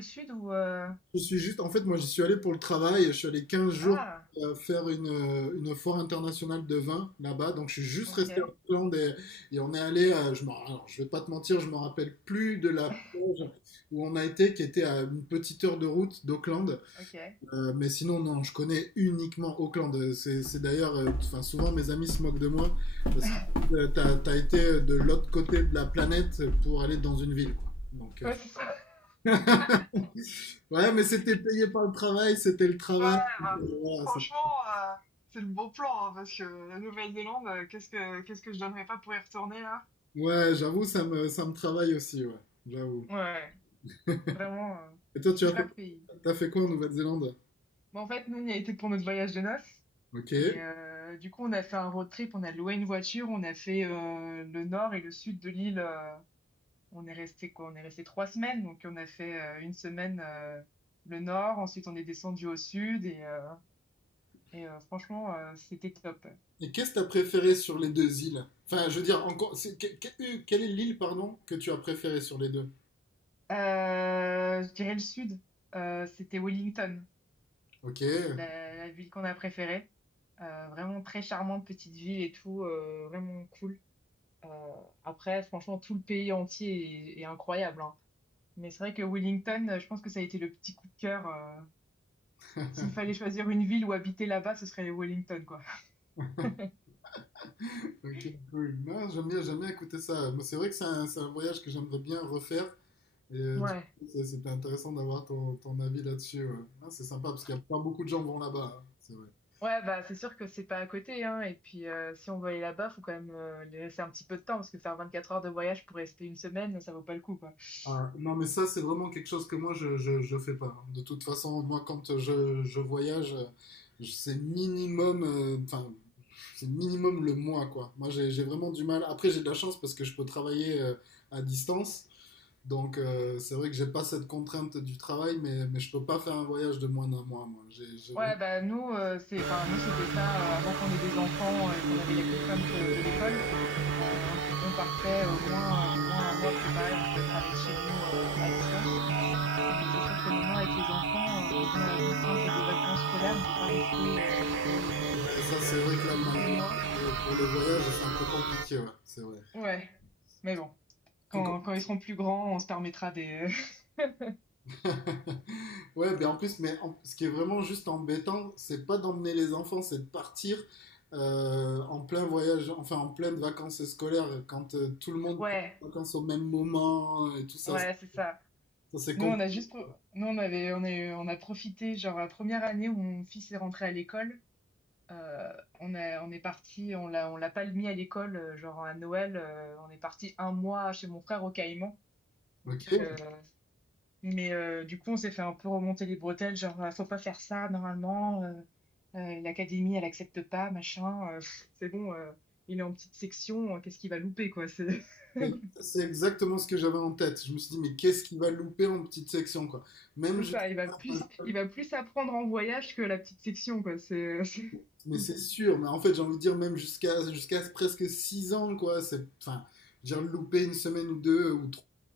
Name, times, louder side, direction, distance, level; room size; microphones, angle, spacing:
voice 1, 0.0-1.0 3.8-4.2 8.1-8.5 12.9-13.0 17.1-17.4 23.2-23.5 28.2-29.1 33.0-33.6 34.1-35.0 35.3-39.8 43.1-43.5 44.3-45.0 45.5-46.0 47.9-49.8 50.4-56.2 56.9-60.7 61.1-63.6 64.5-66.4 73.5-75.4 75.7-77.0 78.3-79.9 80.4-83.8 84.4-87.9 88.6-90.7 91.0-91.7 92.7-95.9 96.4-96.7 98.1-98.3 103.5-103.9 109.6-118.0 138.1-143.5 144.0-149.0 149.7-155.2 156.2-156.8 159.5-160.0 160.4-160.7 161.3-164.3 175.4-175.8 177.7-178.4 179.2-184.4 185.1-192.0 192.6-193.4 194.2-198.7 199.1-202.4 202.7-205.7 210.4-214.7 215.1-215.3, left 1 dB, 5° left, 0.5 m, -36 dB
voice 2, 1.1-4.0 4.4-13.6 13.9-17.1 17.5-23.3 23.5-28.3 29.2-33.2 33.5-34.1 40.1-42.4 42.7-43.1 43.8-44.4 45.1-45.6 46.1-47.3 50.1-50.6 66.6-72.7 77.8-78.4 92.4-93.0 96.2-96.5 97.1-102.7 103.3-103.7 104.1-109.3 117.8-126.0 126.3-131.0 131.3-132.0 132.6-138.3 155.2-156.6 156.9-159.4 161.3-161.5 164.7-175.4 175.8-177.8 178.9-179.3 192.7-193.2 205.4-205.5 205.9-210.5 211.1-211.5 214.7-219.7 220.0-221.8, left 3 dB, 50° left, 0.7 m, -31 dB
Walk footsteps, 20.4-28.3, equal, 90° left, 1.4 m, -28 dB
sound 1, 139.4-158.6, right 5 dB, 60° right, 0.5 m, -31 dB
2.9 x 2.3 x 3.7 m
head